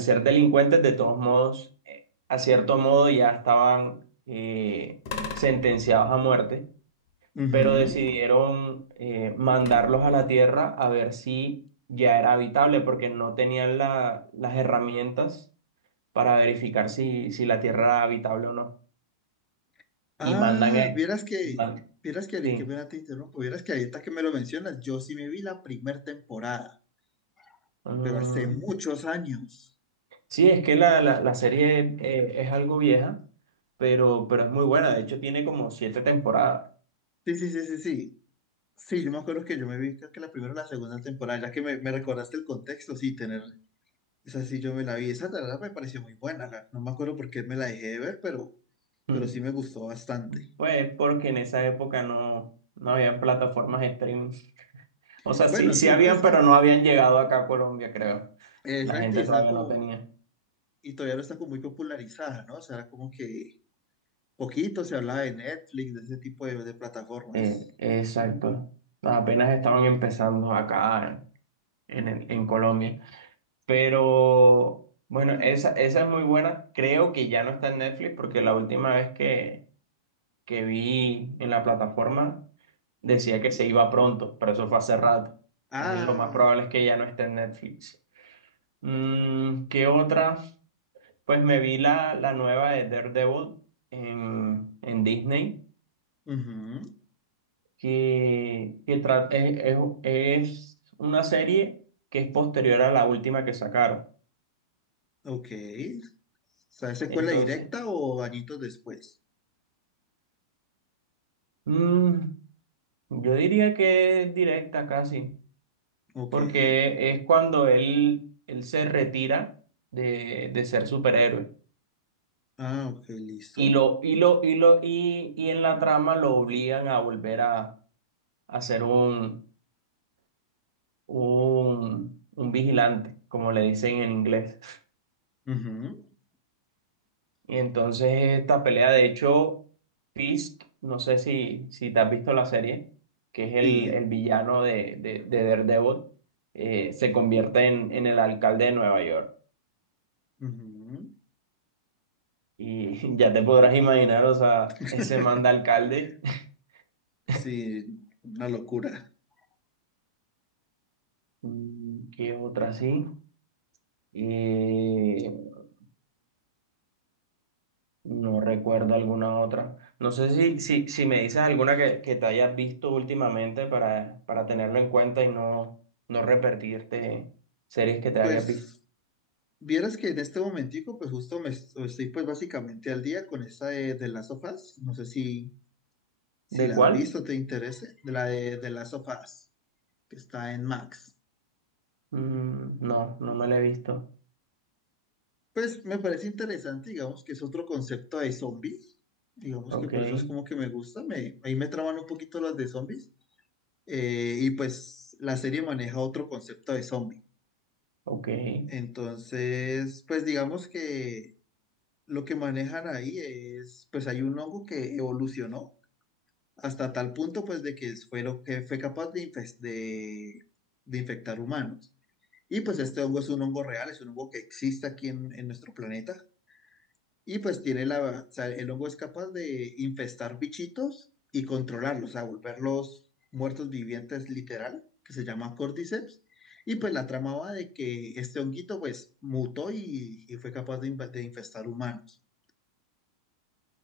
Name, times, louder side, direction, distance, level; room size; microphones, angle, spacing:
voice 1, 0.0-2.0 2.3-4.0 4.3-4.9 5.4-6.6 7.5-11.6 11.9-15.4 16.2-18.7 20.2-20.9 21.6-21.7 22.4-22.6 27.9-28.6 30.3-33.2 33.8-36.6 49.1-49.3 50.3-52.5 52.8-54.4 55.3-58.3 58.8-60.0 67.3-68.6 69.0-71.2 71.9-73.3 73.7-74.8 75.1-79.6 80.5-82.4 83.0-85.3 85.8-87.9 88.8-90.5 91.3-93.5 93.9-95.6 97.8-100.6 101.0-101.8 102.1-104.0 107.3-107.5 111.7-112.3 113.1-115.3 116.3-119.5 119.9-121.5 123.6-127.7 128.5-129.4 131.1-134.8 137.5-139.6 140.2-140.5 140.8-142.8 143.3-146.0 146.5-149.3 152.6-156.4 157.3-157.4 161.4-163.1 164.1-165.5 168.0-169.7 170.0-175.7 176.1-177.2 177.7-178.6 186.5-187.1 192.1-194.0 199.7-200.3 208.1-208.7, right 5 dB, 85° right, 0.5 m, -23 dB
sound 1, 5.1-6.4 7.6-8.4 9.6-10.5, left 4 dB, 55° left, 0.7 m, -39 dB
voice 2, 7.4-8.0 20.2-21.6 22.0-26.8 27.5-27.6 28.0-29.7 37.3-38.1 38.9-43.6 44.3-48.5 49.1-50.5 55.5-56.4 58.6-59.8 60.8-63.5 64.4-67.6 75.3-75.6 83.1-83.6 85.7-86.4 96.3-97.0 105.2-106.1 106.7-109.1 116.1-116.8 122.6-123.8 135.5-136.1 143.6-144.0 150.4-151.2 154.8-155.5 157.3-159.1 178.2-178.6 179.6-185.5 186.5-189.4 190.1-191.0 195.6-198.8 199.4-203.0 203.9-207.1 208.7-211.3 212.1-215.7 216.6-220.4 220.9-221.8 222.5-226.2 227.3-231.1 231.3-233.0 233.3-236.2 236.4-242.0, left 5 dB, 15° left, 0.3 m, -33 dB
4.3 x 2.2 x 4.1 m
supercardioid pair, 135°, 2 cm